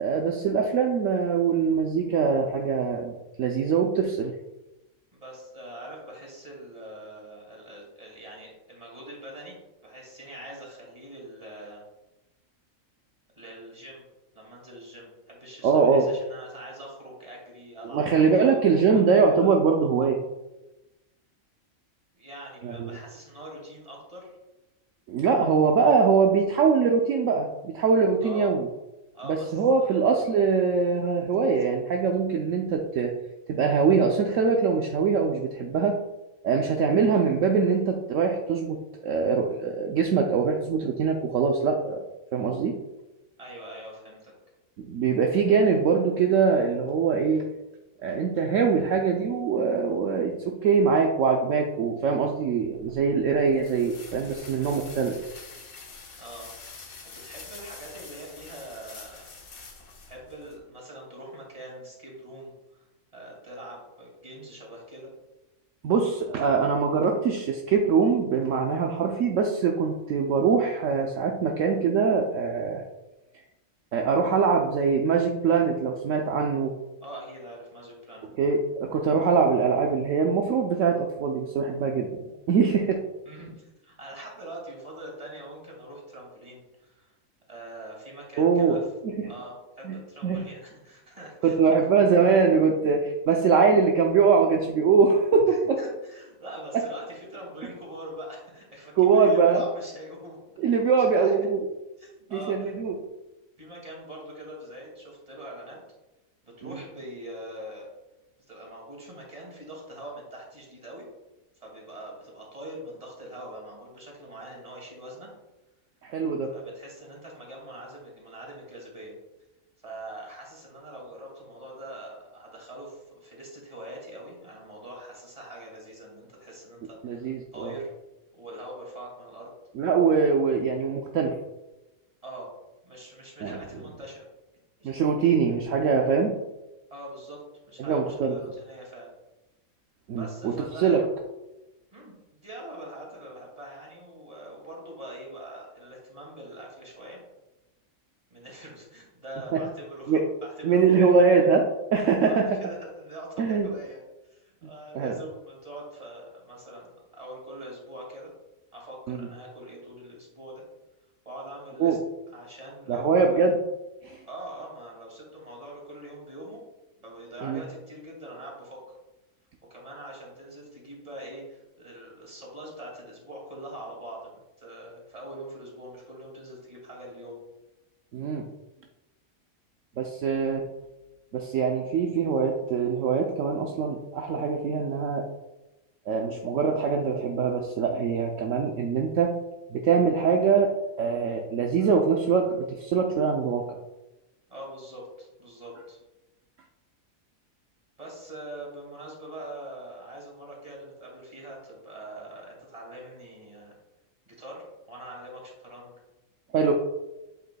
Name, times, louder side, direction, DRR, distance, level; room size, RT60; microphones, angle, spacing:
voice 1, 0.0-4.3 15.6-16.1 17.9-20.2 22.6-22.9 25.1-28.7 29.3-33.1 33.5-36.0 36.4-38.8 39.0-42.0 42.3-42.8 44.9-47.5 48.0-55.2 65.8-72.8 73.9-76.7 78.4-83.0 88.4-88.8 89.2-89.3 89.8-90.0 90.2-90.4 91.4-95.8 99.0-99.6 100.6-101.6 102.3-103.0 116.0-116.5 127.0-127.7 129.8-131.3 133.4-133.6 134.8-136.4 137.8-138.4 140.1-140.5 140.8-141.0 149.5-149.6 150.1-150.2 150.6-151.6 151.9-152.6 153.4-153.7 154.9-155.2 159.1-159.2 161.8-162.0 162.9-163.6 164.0-164.2 167.4-167.6 178.1-178.4 180.0-180.6 181.3-185.2 186.1-189.3 189.7-190.7 191.0-193.8 206.5-206.7, right 5 dB, 70° right, 2 dB, 1.0 m, -23 dB
voice 2, 5.1-9.6 9.8-11.8 13.4-14.0 14.3-19.0 22.1-24.3 28.2-28.5 29.1-30.0 43.4-44.3 56.2-56.5 57.2-59.3 60.1-65.1 77.0-78.3 83.3-87.2 87.5-88.8 89.2-91.8 95.5-100.4 101.0-101.3 102.0-102.7 103.6-105.8 106.4-107.9 108.5-111.0 111.6-115.3 116.5-119.1 119.8-127.9 128.3-129.5 132.2-132.5 132.8-134.3 134.8-134.9 136.9-137.4 137.7-139.1 140.1-141.0 141.9-147.2 148.3-151.1 152.0-154.0 154.3-158.3 158.7-160.6 161.2-162.0 162.3-163.4 164.2-166.6 167.0-168.8 169.7-177.4 194.5-196.0 198.0-203.7 204.3-205.9 206.6-206.7, right 1 dB, 25° right, -2 dB, 2.4 m, -43 dB
sound 1, 52.7-60.6, left 4 dB, 85° left, 1.6 m, -46 dB
8.0 x 7.5 x 2.3 m, 1.0 s
omnidirectional pair, 1.4 m